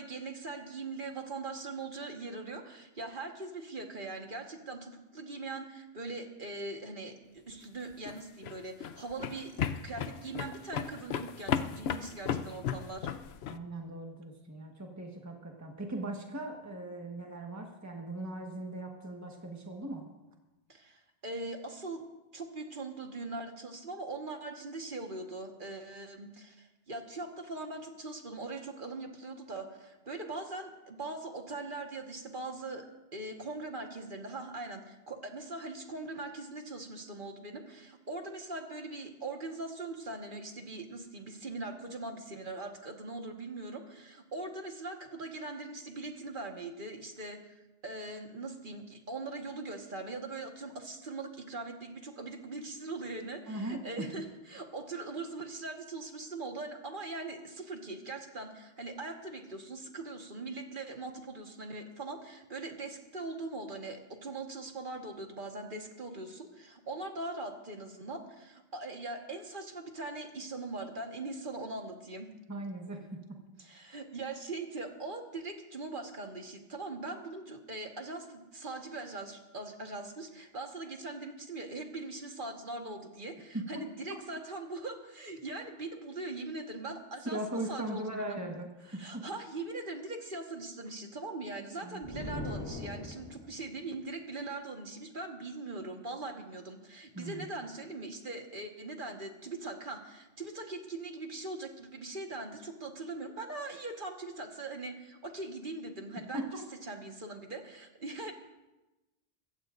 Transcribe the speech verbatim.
geleneksel giyimli vatandaşların olacağı yer arıyor. Ya herkes bir fiyaka yani. Gerçekten topuklu giymeyen, böyle e, hani üstünü, yani nasıl diyeyim, böyle havalı bir kıyafet giymeyen bir tane kadın yok. Yani çok ilginç gerçekten ortamlar. Aynen, doğru diyorsun ya. Çok değişik hakikaten. Peki başka e, neler var? Yani bunun haricinde yaptığın başka bir şey oldu mu? Ee, asıl çok büyük çoğunlukla düğünlerde çalıştım ama onun haricinde şey oluyordu. Ee, ya TÜYAP'ta falan ben çok çalışmadım. Oraya çok alım yapılıyordu da. Böyle bazen bazı otellerde ya da işte bazı e, kongre merkezlerinde. Ha aynen. Ko- mesela Haliç Kongre Merkezi'nde çalışmışlığım oldu benim. Orada mesela böyle bir organizasyon düzenleniyor. İşte bir nasıl diyeyim, bir seminer, kocaman bir seminer, artık adı ne olur bilmiyorum. Orada mesela kapıda gelenlerin işte biletini vermeydi. İşte e, nasıl diyeyim, onlara yolu gösterme ya da böyle atıyorum atıştırmalık ikram etme gibi çok abidik gubidik işler oluyor yani. Hı hı. E, o tür ıvır zıvır işlerde çalışmıştım oldu. Hani, ama yani sıfır keyif gerçekten. Hani ayakta bekliyorsun, sıkılıyorsun, milletle muhatap oluyorsun hani falan. Böyle deskte olduğum oldu, hani oturmalı çalışmalar da oluyordu, bazen deskte oluyorsun. Onlar daha rahattı en azından. A- Ya en saçma bir tane iş anım vardı. Ben en iyisi sana onu anlatayım. Hangisi? Ya şeydi, o direkt Cumhurbaşkanlığı işiydi, tamam mı? Ben bunun cu- e, ajans sağcı bir ajans, aj- ajansmış. Ben sana geçen demiştim ya, hep benim işim sağcılarla oldu diye. Hani direkt zaten bu yani beni buluyor, yemin ederim. Ben ajansın da Siyasal sağcı İslamcılar olduğunu her bilmiyorum. yerde. Ha yemin ederim, direkt siyasal İslam işi, tamam mı yani? Zaten Bilal Erdoğan işi, yani şimdi çok bir şey demeyeyim. Direkt Bilal Erdoğan'ın işiymiş. Ben bilmiyorum. Vallahi bilmiyordum. Bize ne Hmm. dendi söyleyeyim mi? İşte e, ne dendi? TÜBİTAK, ha. TÜBİTAK etkinliği gibi bir şey olacak gibi bir şey dendi. Çok da hatırlamıyorum. Ben ha iyi, tam TÜBİTAK'sa hani okey gideyim dedim. Hani ben iş seçen bir insanım bir de.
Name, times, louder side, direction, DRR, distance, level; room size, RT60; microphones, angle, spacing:
voice 1, 0.0-9.6 9.8-13.1 20.7-22.0 22.3-32.9 33.1-47.4 47.8-72.3 73.6-88.4 88.9-108.3, right 2 dB, 55° right, 3 dB, 1.7 m, -41 dB
sound 1, 7.9-13.6, left 8 dB, 85° left, 0.9 m, -35 dB
voice 2, 13.5-20.0 53.5-54.1 72.5-73.4 83.5-83.8 87.2-89.2 91.8-92.0 97.1-97.5 106.2-106.4, right 1 dB, 15° right, 1 dB, 1.4 m, -39 dB
sound 2, 92.0-93.6, left 1 dB, 35° left, 3.3 m, -40 dB
25.5 x 15.0 x 2.6 m, 1.0 s
omnidirectional pair, 1.0 m